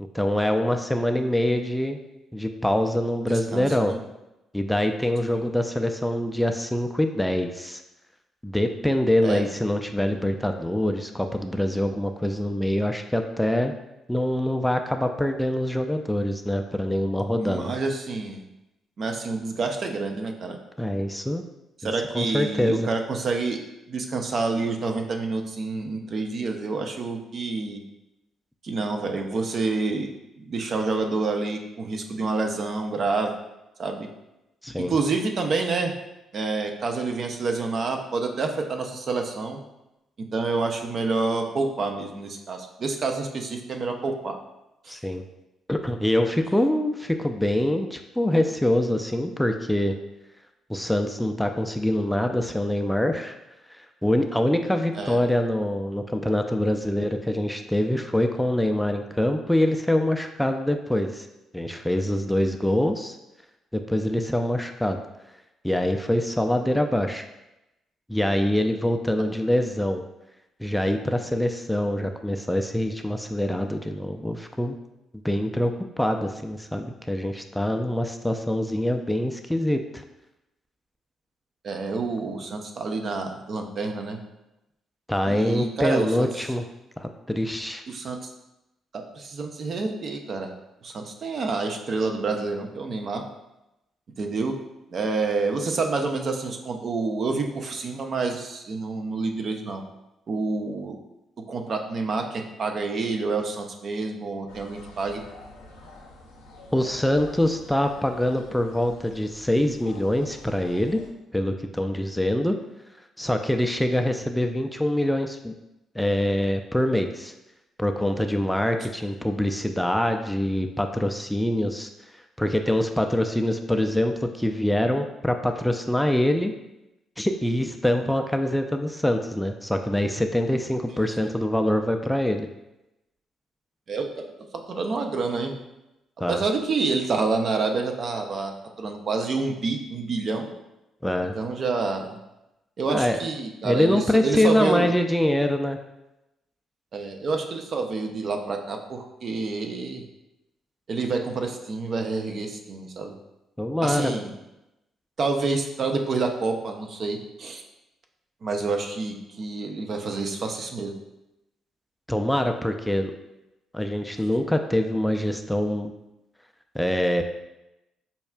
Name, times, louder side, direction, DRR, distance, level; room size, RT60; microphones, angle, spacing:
voice 1, 0.1-2.0 2.3-3.9 4.5-7.8 8.4-13.7 14.1-17.7 20.8-21.4 22.1-22.9 34.6-34.9 44.9-45.2 45.7-49.9 50.7-53.4 53.7-61.3 61.5-63.2 63.7-65.0 65.6-67.2 68.1-70.0 70.6-74.8 75.2-80.0 85.1-86.6 87.0-87.8 106.7-111.0 111.3-112.5 113.2-115.5 116.0-117.3 117.8-121.9 122.4-126.5 127.2-132.5 136.2-136.4 141.0-141.3 142.9-143.2 143.6-145.8 153.6-154.1 162.1-163.2 163.7-165.9 166.7-167.2, left 1 dB, 5° left, 5 dB, 0.3 m, -24 dB
voice 2, 3.3-4.0 5.3-5.4 9.2-9.5 17.4-18.4 19.0-20.6 21.8-23.6 23.9-27.8 28.6-30.1 30.4-33.3 33.8-34.1 34.9-35.9 36.3-39.6 40.3-44.4 44.9-45.0 55.0-55.2 81.6-84.2 85.2-86.5 87.9-88.2 88.9-90.5 90.8-93.2 94.2-94.6 94.9-99.8 100.3-101.0 101.5-105.2 118.8-118.9 131.2-131.3 133.9-134.2 134.7-135.5 136.3-140.5 141.4-142.2 142.8-144.9 146.9-150.0 150.9-153.1 153.8-154.3 155.2-157.6 158.4-160.9, right 3 dB, 55° right, 3 dB, 0.5 m, -28 dB
Dogs barking, 104.5-111.1, left 1 dB, 90° left, 0.5 m, -47 dB
5.3 x 2.3 x 2.2 m, 0.92 s
hypercardioid pair, 45°, 0 cm